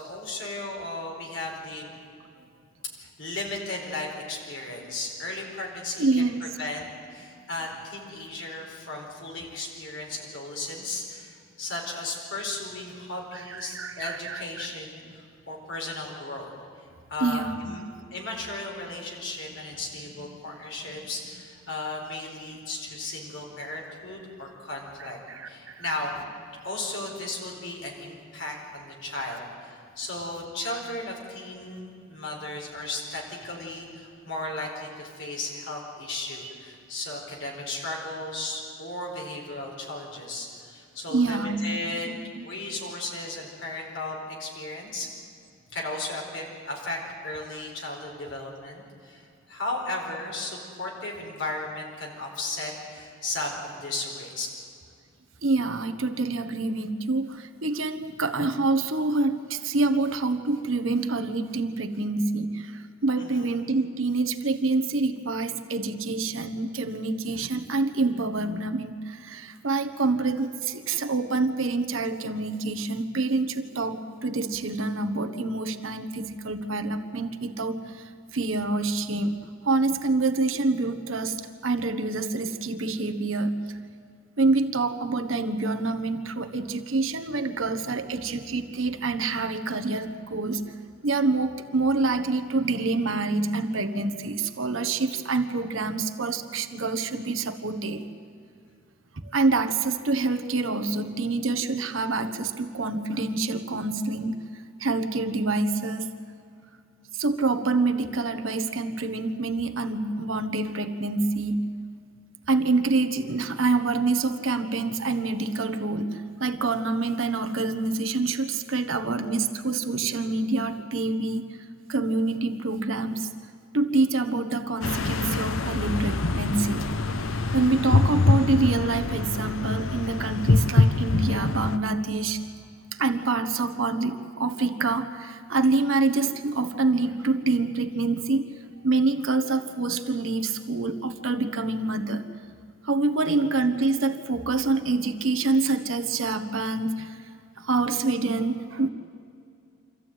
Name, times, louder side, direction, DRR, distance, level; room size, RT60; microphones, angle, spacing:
voice 1, 0.0-1.9 3.0-17.8 18.1-25.2 25.5-26.1 26.6-42.1 42.4-45.1 45.7-54.5 63.2-63.5 143.2-143.3, left 2 dB, 65° left, 0 dB, 4.5 m, -35 dB
voice 2, 6.0-6.4 13.5-14.7 17.2-17.8 25.3-25.8 36.4-36.5 41.1-41.6 42.0-42.4 55.4-81.4 81.6-83.5 84.4-90.6 91.0-98.0 99.2-104.3 104.8-106.1 107.1-111.7 112.5-121.4 121.9-123.3 123.7-126.9 127.5-132.4 133.0-138.5 138.8-142.2 142.8-147.2 147.6-148.9, right 3 dB, 80° right, 9 dB, 1.2 m, -26 dB
sound 1, 124.8-131.8, left 3 dB, 80° left, 0.8 m, -24 dB
25.5 x 14.5 x 9.2 m, 2.4 s
head